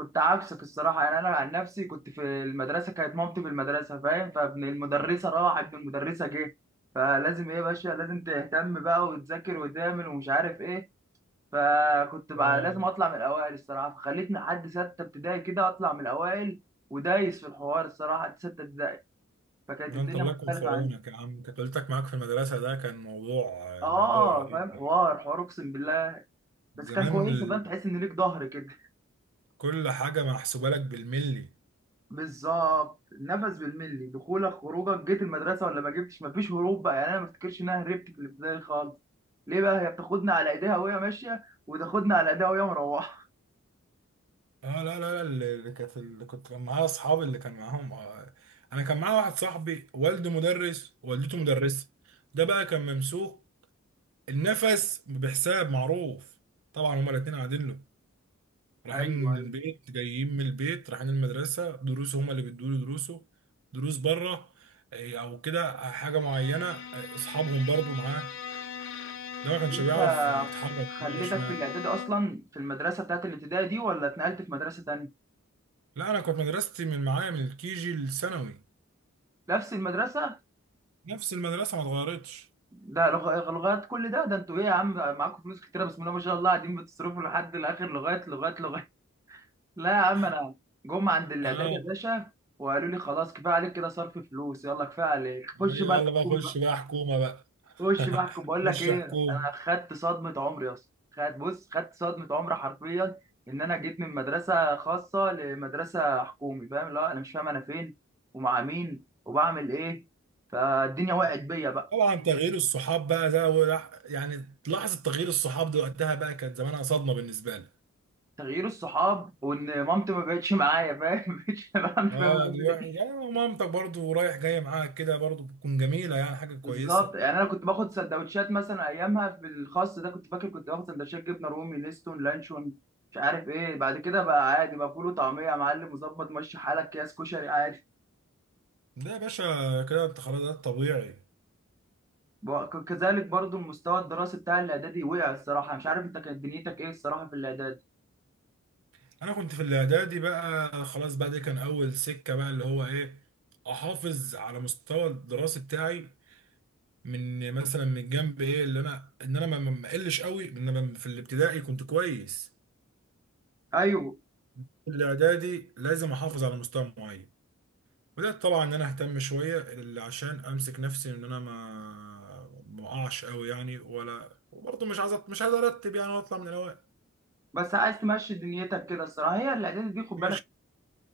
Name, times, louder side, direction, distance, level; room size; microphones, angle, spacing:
voice 1, 0.0-6.5 6.9-10.9 11.5-16.6 16.9-19.0 19.7-20.9 23.8-26.2 26.8-28.8 32.1-39.0 39.5-43.2 58.9-59.5 69.7-70.5 70.9-75.1 79.5-80.4 82.7-88.9 89.3-89.4 89.8-90.5 90.8-92.3 92.6-96.5 97.8-100.8 101.2-103.2 103.5-107.9 108.3-110.0 110.5-111.9 118.4-122.7 126.6-132.8 133.1-137.8 142.4-147.8 163.7-164.2 177.5-180.4, right 2 dB, 15° right, 0.4 m, -29 dB
voice 2, 12.4-12.9 19.9-24.6 26.8-27.6 29.6-31.5 44.6-48.3 48.7-51.8 52.3-53.4 54.3-56.3 56.7-57.8 58.8-63.2 63.7-64.5 64.9-68.3 69.4-71.6 76.0-78.6 81.0-82.4 91.4-91.8 95.6-97.4 98.0-98.2 98.6-99.5 111.9-117.7 122.1-127.0 139.0-141.2 149.2-153.2 153.7-156.1 157.0-162.5 164.6-167.3 168.2-176.8 180.2-180.4, right 6 dB, 75° right, 0.5 m, -30 dB
Bowed string instrument, 65.9-72.3, left 7 dB, 60° left, 0.4 m, -39 dB
2.2 x 2.2 x 3.8 m
head